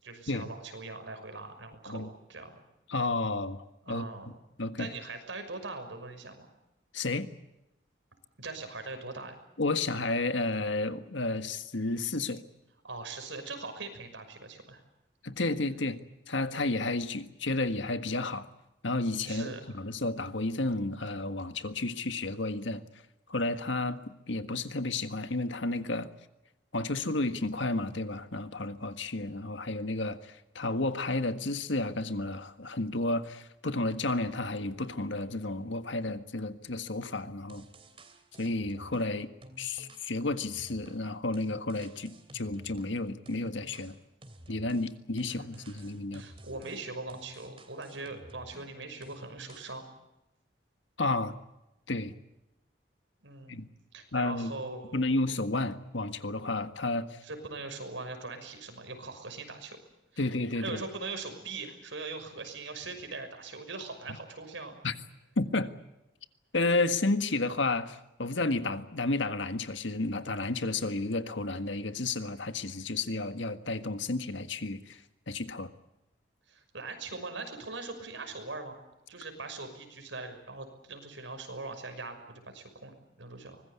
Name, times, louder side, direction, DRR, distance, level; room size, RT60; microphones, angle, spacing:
voice 1, 0.0-2.5 3.9-4.3 4.8-6.5 8.4-9.4 12.8-14.8 19.3-19.8 45.3-49.9 53.2-53.6 53.9-55.1 57.2-59.8 60.1-60.3 60.5-64.8 76.5-78.8 79.1-83.6, right 3 dB, 85° right, 6 dB, 6.0 m, -41 dB
voice 2, 2.9-4.1 4.6-4.9 6.9-7.3 9.6-12.4 15.2-16.0 16.3-18.5 18.8-22.8 23.3-26.1 26.7-37.6 38.4-39.3 39.6-43.9 44.5-46.2 51.0-51.4 51.9-52.1 53.5-53.7 54.1-54.5 54.9-57.2 60.2-60.8 64.8-64.9 65.4-65.7 66.5-75.7, left 2 dB, 85° left, 9 dB, 1.7 m, -32 dB
sound 1, 37.5-39.1 39.4-43.0 43.3-48.8 49.0-49.8, right 1 dB, 30° right, 2.9 m, -52 dB
24.5 x 21.0 x 8.3 m, 0.92 s
head